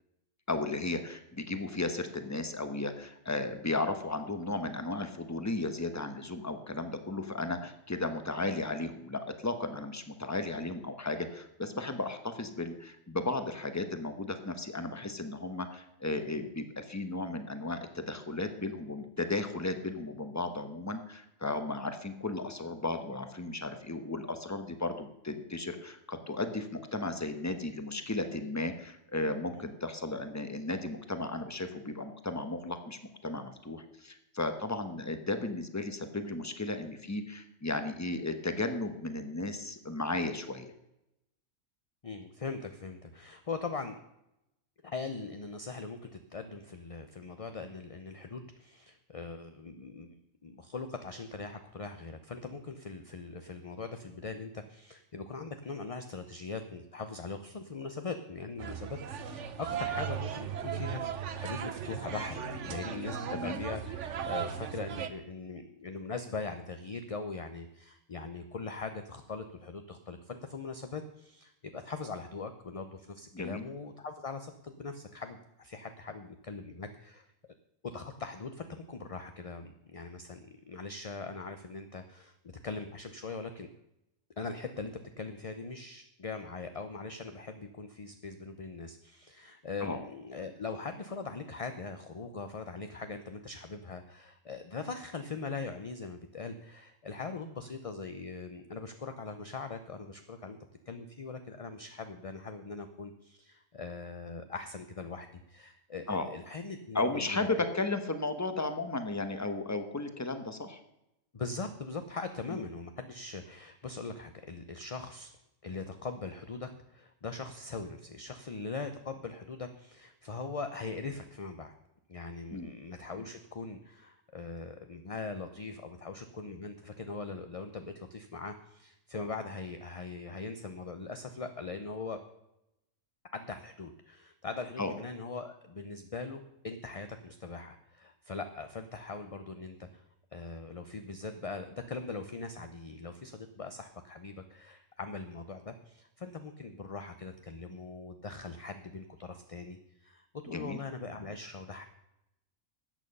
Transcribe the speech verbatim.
أو اللي هي بيجيبوا فيها سيرة الناس أو ي آآ بيعرفوا عندهم نوع من أنواع الفضولية زيادة عن اللزوم أو الكلام ده كله، فأنا كده مُتعالي عليهم، لأ إطلاقًا أنا مش مُتعالي عليهم أو حاجة، بس باحب أحتفظ بال ببعض الحاجات الموجودة في نَفْسي، أنا باحس إن هم آآ آآ بيبقى في نوع من أنواع التدخُّلات بينهم وب تداخُلات بينهم وبين بعض عمومًا، فهُم عارفين كل أسرار بعض وعارفين مش عارف إيه، والأسرار دي برضه بتنتشر، قد تؤدّي في مجتمع زي النادي لمشكلةٍ ما آآ ممكن تحصل، لإن النادي مجتمع أنا ب شايفه بيبقى مجتمع مُغلق مش مجتمع مفتوح، فطبعًا ده بالنسبة لي سبِّب لي مشكلة إن في يعني إيه، تجنُّب من الناس معايا شوية. إمم، فهمتك، فهمتك. هو طبعًا الحقيقة إن إن النصايح اللي ممكن تتقدم في ال في الموضوع ده إن ال إن الحدود آآ م خُلقت عشان تريّحك وتريّح غيرك، فأنت ممكن في ال في ال في الموضوع ده في البداية إن أنت يبقى يكون عندك نوع من أنواع الاستراتيجيات إنك تحافظ عليها، خصوصًا في المناسبات، لأن المناسبات أكتر حاجة ممكن يكون فيها حدود مفتوحة بحت، لأن الناس بتبقى فيها آآ فاكرة إن إن إن مناسبة يعني تغيير جو، يعني يعني كل حاجة تختلط والحدود تختلط، فأنت في المناسبات يبقى تحافظ على هدوءك برضه في نفس الكلام، جميل، وتحافظ على ثقتك بنفسك، حابب في حد حابب يتكلم معاك وتخطى حدود، فأنت ممكن بالراحة كده يعني مثلًا معلش أنا عارف إن أنت بتتكلم بعشم شوية، ولكن أنا الحتّة اللي أنت بتتكلم فيها دي مش جاية معايا، أو معلش أنا باحب يكون في space بيني وبين الناس. آمم، آه، آآ، لو حد فرض عليك حاجة، خروجة، فرض عليك حاجة أنت ما أنتش حاببها، آآ، تدخّل فيما لا يعنيه زي ما بيتقال. الحقيقة ردود بسيطة زي آمم، أنا باشكرك على مشاعرك، أو أنا باشكرك على اللي أنت بتتكلم فيه، ولكن أنا مش حابب ده، أنا حابب إن أنا أكون آآ، أحسن كده لوحدي. آآ، آه، آآ، الحقيقة إن أو إن مش إن حابب أتكلّم في الموضوع ده عمومًا يعني أو أو كل الكلام ده صح، بالضبط، بالضبط، حقك إمم، تمامًا، وما حدش بُص أقول لك حاجة، ال الشخص اللي يتقبّل حدودك ده شخص سوي نفسيًا، الشخص اللي لا يتقبّل حدودك فهو هيقرفك فيما بعد، يعني إمم، م ما تحاولش تكون آآ معاه لطيف، أو ما تحاولش تكون معاه أنت فاكر إن هو ل لو أنت بقيت لطيف معاه فيما بعد هي هي هينسى الموضوع، للأسف لأ، لإن هو عدّى على الحدود، تعدّى على الحدود آه، معناه إن هو بالنسبة له أنت حياتك مستباحة، فلأ، فأنت حاول برضه إن أنت آآ لو في بالذات بقى ده الكلام ده لو في ناس عاديين، لو في صديق بقى صاحبك حبيبك عمل الموضوع ده، فأنت ممكن بالراحة كده تكلمه وتدخّل حد بينكم طرف تاني، وتقول له جميل، والله أنا باقي على العِشرة وده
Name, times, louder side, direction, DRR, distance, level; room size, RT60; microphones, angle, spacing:
voice 1, 0.5-40.7 63.3-63.6 73.3-73.6 89.8-90.0 106.1-106.3 106.9-110.8 122.5-122.7 134.8-134.9 150.5-150.8, left 2 dB, 15° left, 9 dB, 1.0 m, -35 dB
voice 2, 42.0-44.0 44.8-50.2 50.4-77.3 77.8-82.4 82.6-83.7 84.4-100.6 100.9-107.5 111.3-115.3 115.6-121.7 122.1-132.2 133.3-140.1 140.3-151.8, left 4 dB, 35° left, 8 dB, 0.6 m, -41 dB
sound 1, 58.6-65.1, right 8 dB, 65° right, 1.2 m, -37 dB
13.5 x 8.9 x 5.4 m, 0.86 s
omnidirectional pair, 1.4 m